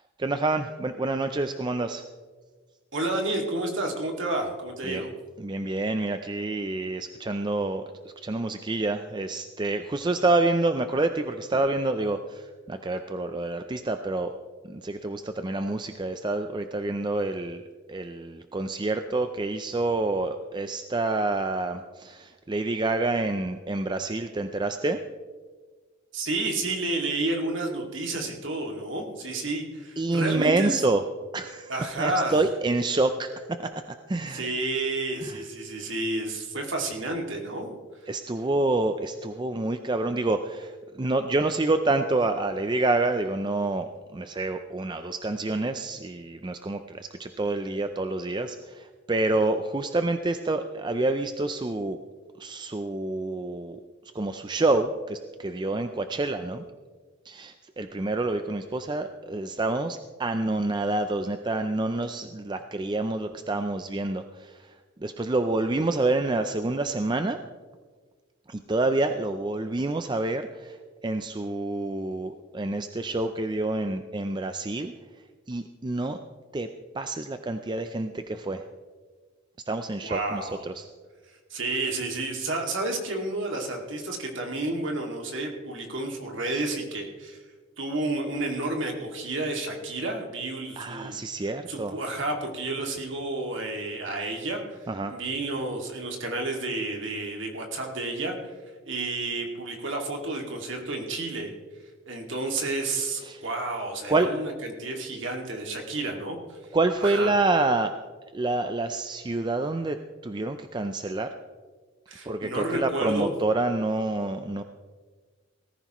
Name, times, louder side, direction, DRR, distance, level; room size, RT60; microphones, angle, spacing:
voice 1, 0.2-2.0 4.9-5.0 5.4-14.3 14.6-17.6 17.9-25.0 30.0-31.0 31.3-31.7 32.0-34.5 35.2-35.4 38.1-52.0 52.4-53.8 54.1-56.6 57.2-67.4 68.5-70.8 71.0-74.9 75.5-76.2 76.5-76.7 76.9-78.6 79.7-80.9 90.8-92.0 94.9-95.1 103.2-103.4 104.1-104.3 106.7-107.9 108.3-111.3 112.2-114.6, right 2 dB, 20° right, 8 dB, 0.4 m, -28 dB
voice 2, 2.9-5.1 26.1-30.8 31.7-32.4 34.3-37.7 80.0-80.6 81.5-87.4 87.8-91.2 91.7-98.5 98.9-101.5 102.1-106.6 107.0-107.3 112.1-113.3, right 2 dB, 60° right, 2 dB, 2.2 m, -30 dB
18.0 x 14.5 x 3.0 m, 1.4 s
head